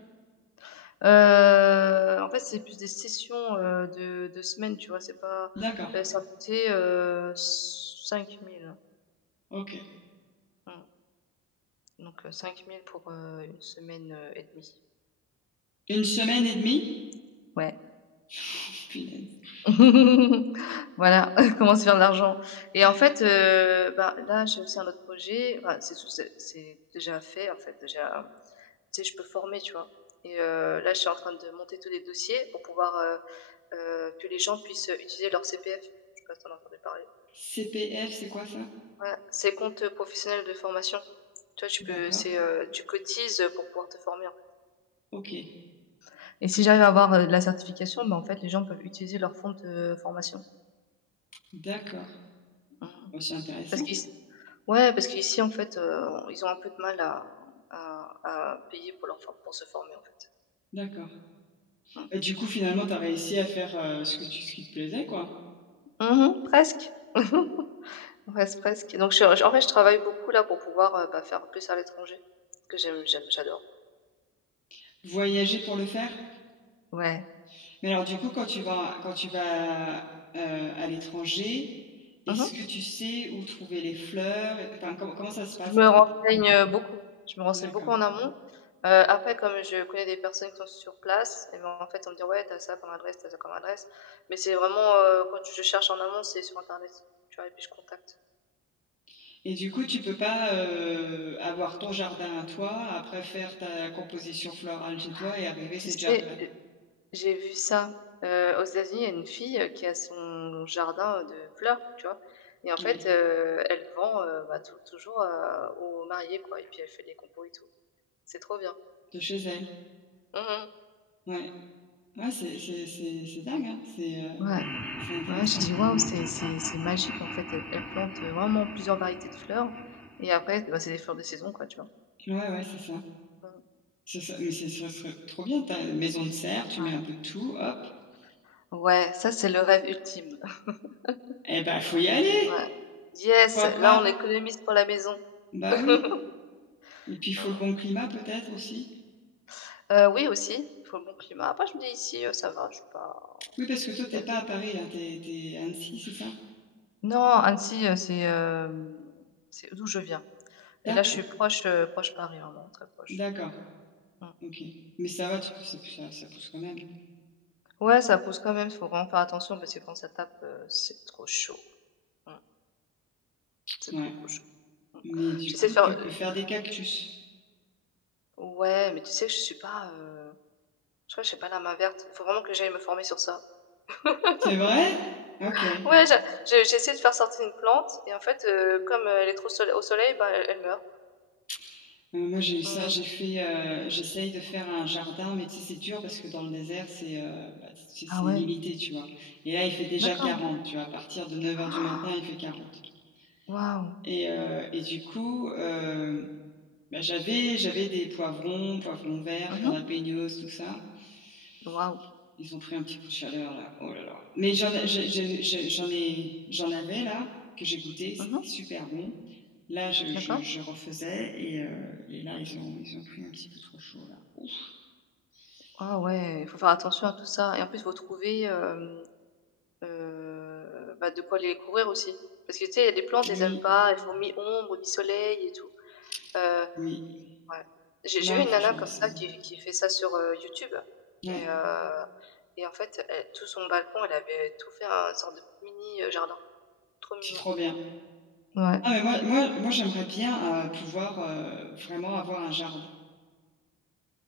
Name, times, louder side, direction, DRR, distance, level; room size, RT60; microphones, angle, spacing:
voice 1, 0.6-5.5 5.9-8.8 10.7-10.8 12.0-14.3 17.6-17.7 19.6-27.5 27.8-28.3 28.9-29.8 30.2-35.8 36.4-36.6 36.8-37.0 39.0-41.0 41.6-44.3 46.2-50.4 52.8-53.1 53.7-54.0 54.4-57.3 57.7-59.2 59.5-60.0 62.0-62.1 66.0-66.9 67.1-67.5 67.8-72.2 72.7-73.6 76.9-77.2 82.3-82.5 85.6-87.0 87.4-88.3 88.8-96.9 97.4-97.7 105.2-105.3 105.8-106.2 107.1-107.9 108.2-111.8 112.0-112.1 112.6-114.6 114.9-116.9 117.4-117.5 118.5-118.7 120.3-120.7 124.4-124.6 125.3-129.2 129.5-129.7 130.2-131.9 133.4-133.6 136.8-136.9 138.7-140.7 141.1-141.2 142.5-142.6 143.1-145.2 145.7-146.0 146.9-147.1 147.4-147.5 149.5-153.1 154.1-154.2 157.0-159.1 159.5-160.2 160.9-162.7 163.1-163.2 164.2-164.3 167.8-170.0 170.4-170.9 171.2-171.6 172.3-172.4 174.3-174.4 175.2-176.1 178.4-180.3 181.2-183.4 183.9-184.5 185.4-190.8 192.7-192.9 198.1-198.5 200.0-200.4 201.6-202.1 203.5-203.9 209.5-209.7 211.6-212.0 218.2-218.4 220.3-220.4 225.8-229.1 229.8-232.1 232.5-235.6 236.3-236.7 237.5-237.6 238.0-238.7 239.0-240.8 241.3-242.1 242.6-244.5 244.8-245.3 245.6-246.4 247.1-247.4 248.5-248.8, left 10 dB, 65° left, 14 dB, 1.3 m, -26 dB
voice 2, 5.6-6.0 9.5-9.8 15.9-16.8 18.3-19.7 22.8-23.1 37.3-38.7 41.8-42.3 45.1-45.5 51.5-52.2 53.1-53.9 60.7-61.1 61.9-65.3 74.7-76.2 77.5-80.0 80.3-81.6 82.3-85.8 87.5-87.9 99.1-106.4 112.8-113.0 119.1-119.7 121.3-121.5 122.1-124.5 125.0-126.1 132.2-133.0 134.1-137.7 138.2-138.3 141.4-142.6 143.5-144.0 145.5-146.0 147.1-148.8 153.6-156.4 160.9-161.0 163.1-163.6 164.4-164.7 165.0-166.8 173.7-174.1 175.0-177.1 184.4-185.0 185.4-185.8 191.5-202.7 203.2-203.6 204.0-206.3 206.9-211.8 212.4-217.3 217.6-219.4 219.7-224.7 225.3-225.9 233.2-233.6 236.1-236.4 236.8-237.0 238.2-239.2 241.2-241.5 247.2-247.8 248.8-252.8, left 2 dB, 25° left, -1 dB, 3.6 m, -32 dB
Laughter, 124.6-130.7, equal, 5° left, 4.9 m, -39 dB
26.0 x 25.5 x 7.0 m, 1.4 s
cardioid pair, 90°, 30 cm